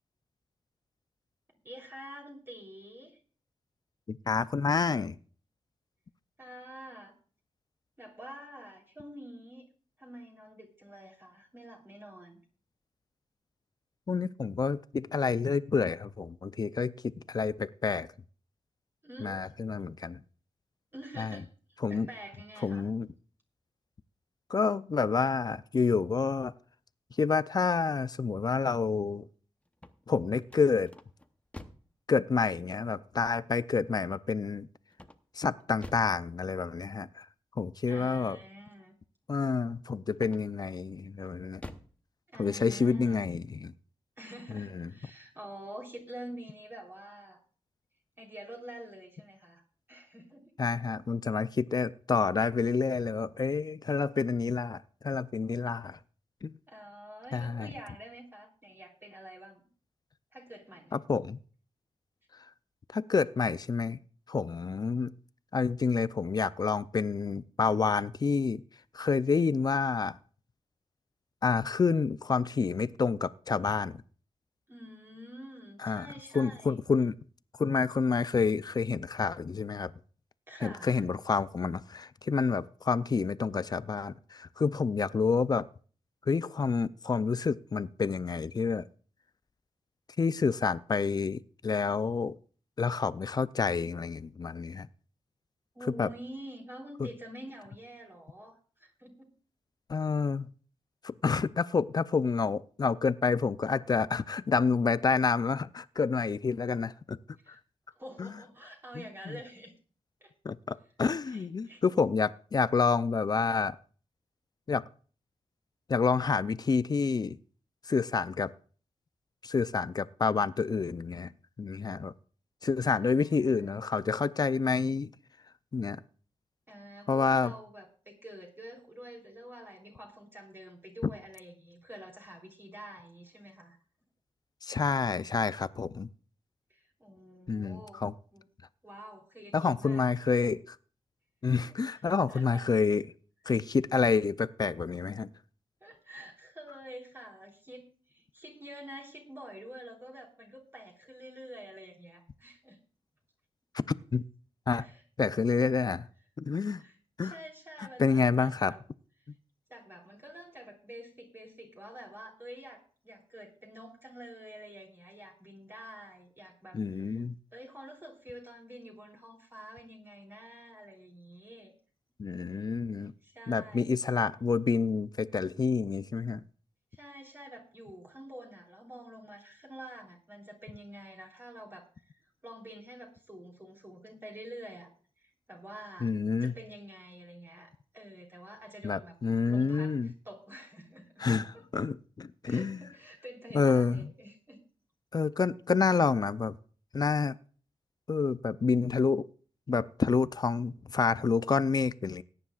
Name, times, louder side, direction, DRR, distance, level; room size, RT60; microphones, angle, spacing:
voice 1, 1.6-3.2 6.4-7.1 8.0-9.7 10.0-12.4 19.0-19.5 20.9-22.9 37.9-39.0 42.3-43.2 44.2-47.4 48.2-49.6 49.9-50.5 56.7-59.6 60.3-60.9 74.7-76.8 80.5-81.1 95.7-99.3 107.4-107.6 107.9-109.7 110.2-110.3 111.3-111.8 122.8-123.8 126.7-133.8 136.7-138.0 138.3-138.5 138.8-140.0 140.4-140.5 141.5-141.8 142.3-142.7 145.8-152.8 154.7-155.0 156.8-158.8 159.2-159.3 159.7-167.2 167.5-171.7 173.0-174.0 176.9-184.9 185.2-186.1 186.4-189.2 189.4-191.2 192.4-194.6, equal, 20° right, -1 dB, 3.4 m, -48 dB
voice 2, 4.1-5.2 14.1-18.1 19.2-20.2 21.2-21.4 21.8-22.1 22.6-23.1 24.5-26.5 27.2-29.3 30.1-30.9 32.1-34.7 35.4-37.3 37.6-38.4 39.3-41.6 42.4-43.7 44.5-44.9 50.6-56.0 56.4-56.6 57.3-57.7 60.9-61.4 62.9-64.0 64.3-65.1 65.5-68.6 68.9-70.2 71.4-74.0 75.8-76.1 76.3-77.2 77.6-79.9 80.6-85.7 86.3-88.9 90.2-92.4 92.8-94.9 96.0-96.1 97.0-97.1 99.9-100.5 101.0-107.2 108.2-108.3 109.0-109.1 110.4-113.8 114.7-114.8 115.9-117.4 117.9-118.5 119.4-121.3 121.6-122.1 122.6-125.1 125.7-126.0 127.1-127.5 134.6-136.1 137.5-138.1 139.5-140.8 141.4-143.0 143.5-145.3 154.1-154.2 154.7-154.9 155.2-156.1 156.4-156.8 157.2-157.3 157.8-158.7 166.7-167.4 172.2-173.1 173.5-176.4 186.0-186.5 188.8-190.1 191.2-192.8 193.5-194.1 195.1-196.6 196.9-197.4 198.1-199.3 199.7-202.2, left 5 dB, 35° left, 17 dB, 0.4 m, -28 dB
sound 1, 29.6-32.0 34.9-36.2 40.1-40.7 41.2-42.0, left 1 dB, 10° left, 0.8 m, -48 dB
20.0 x 10.0 x 2.4 m, 0.42 s
wide cardioid pair, 120°, 11 cm